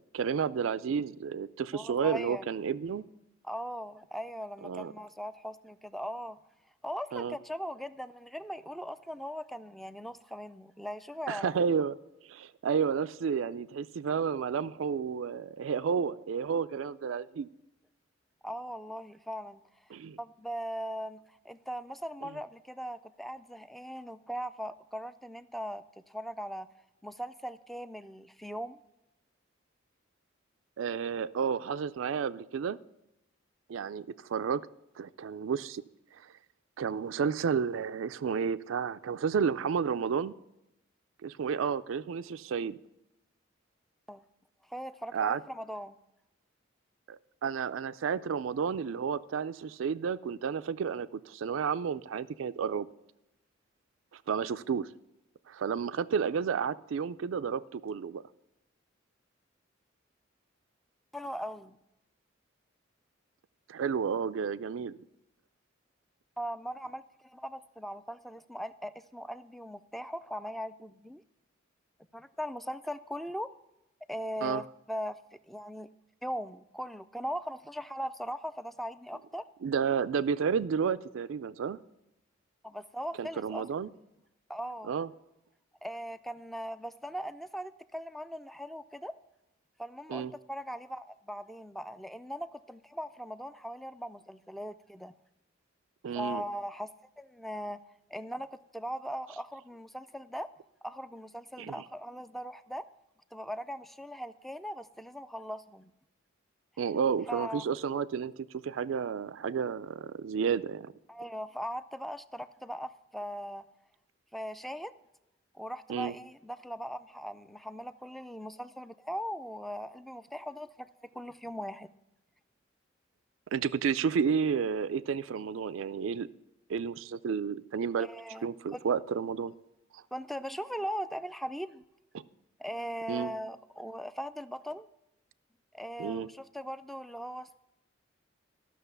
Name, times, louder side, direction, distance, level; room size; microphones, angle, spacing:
voice 1, 0.0-3.0 4.6-4.9 7.1-7.4 11.3-11.9 12.3-17.5 19.9-20.2 30.8-32.8 33.7-34.6 35.0-35.8 36.2-36.3 36.8-40.3 41.2-42.8 45.1-45.4 47.1-52.9 54.1-54.9 55.5-58.2 63.7-65.0 74.4-74.6 79.6-81.8 83.2-83.9 84.9-85.1 90.1-90.3 96.0-96.4 101.6-101.8 106.8-110.9 115.9-116.1 123.5-126.3 126.7-128.1 128.4-129.5 129.9-130.0 132.1-132.2 133.1-133.3 136.0-136.3, right 6 dB, 80° right, 0.4 m, -31 dB
voice 2, 1.7-2.4 3.4-6.4 6.8-11.5 18.4-19.6 20.2-26.7 27.0-28.8 44.1-44.2 44.7-45.9 61.1-61.8 66.4-71.2 72.1-73.5 74.1-75.9 76.2-79.5 82.6-83.7 84.5-84.9 85.8-89.1 89.8-95.1 96.1-96.9 97.2-97.8 98.1-100.5 100.8-102.9 103.3-105.9 107.3-107.7 111.1-113.6 114.3-114.9 115.5-120.9 121.1-121.9 128.0-128.8 130.1-131.8 132.6-134.9 135.7-137.6, equal, ahead, 0.3 m, -39 dB
13.5 x 6.4 x 6.7 m
head